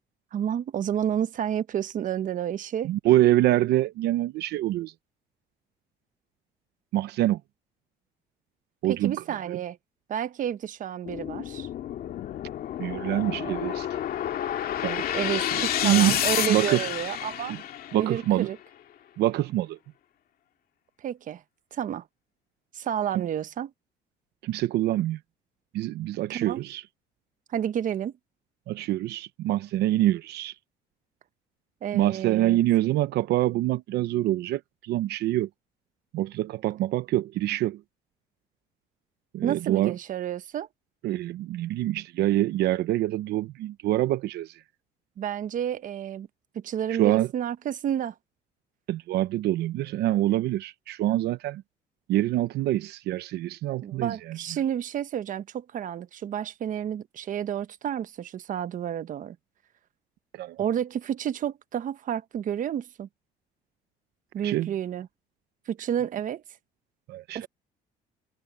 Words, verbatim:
Tamam, o zaman onu sen yapıyorsun önden o işi. Bu evlerde genelde şey oluyor zaten. Mahzen oluyor. Peki Bodrum bir kalıyor. saniye. Belki evde şu an biri var. Mühürlenmiş ev eski. Yani Ev eski tamam öyle vakıf, görünüyor ama vakıf mühür malı. kırık. Vakıf malı. Peki tamam. Sağlam Kim- diyorsan. Kimse kullanmıyor. Biz biz Tamam. açıyoruz. Hadi girelim. Açıyoruz. Mahzene iniyoruz. Mahzene Evet. iniyoruz ama kapağı bulmak biraz zor olacak. Bulan bir şey yok. Ortada kapak mapak yok. Giriş yok. Ee, Nasıl bir duvar giriş arıyorsun? e, ne bileyim işte ya ye- yerde ya da du- duvara bakacağız yani. Bence e, fıçıların Şu an birisinin arkasında. e, duvarda da olabilir. Ha, olabilir. Şu an zaten yerin altındayız. Yer seviyesinin altındayız Bak yani sonuçta. şimdi bir şey söyleyeceğim. Çok karanlık. Şu baş fenerini şeye doğru tutar mısın? Şu sağ duvara doğru. Tamam. Oradaki fıçı çok daha farklı görüyor musun? Fıçı. Büyüklüğünü. Fıçının evet. Ben O şey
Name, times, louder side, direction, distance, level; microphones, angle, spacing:
voice 1, 0.3-2.9 8.8-9.8 10.1-11.7 15.1-17.6 17.9-18.6 21.0-21.4 21.7-22.0 22.7-23.7 26.3-26.6 27.5-28.1 31.8-32.6 39.4-40.7 45.2-46.3 46.5-48.1 53.8-59.4 60.6-63.1 64.3-65.1 65.7-66.4 67.3-67.5, right 9 dB, 50° right, 1.1 m, -30 dB
voice 2, 2.8-4.9 6.9-7.4 8.8-9.2 9.5-9.6 12.8-14.0 14.8-15.1 15.5-16.2 16.5-16.8 17.5-17.6 17.9-18.5 19.2-19.8 24.4-25.2 25.7-26.8 28.7-30.5 31.9-35.5 36.1-37.8 39.3-39.9 41.0-44.6 46.9-47.3 48.9-51.6 52.1-54.4 60.3-60.6 64.4-64.7 67.1-67.5, right 14 dB, 75° right, 0.8 m, -25 dB
sound 1, 11.0-18.3, left 11 dB, 60° left, 2.2 m, -30 dB
cardioid pair, 110°, 17 cm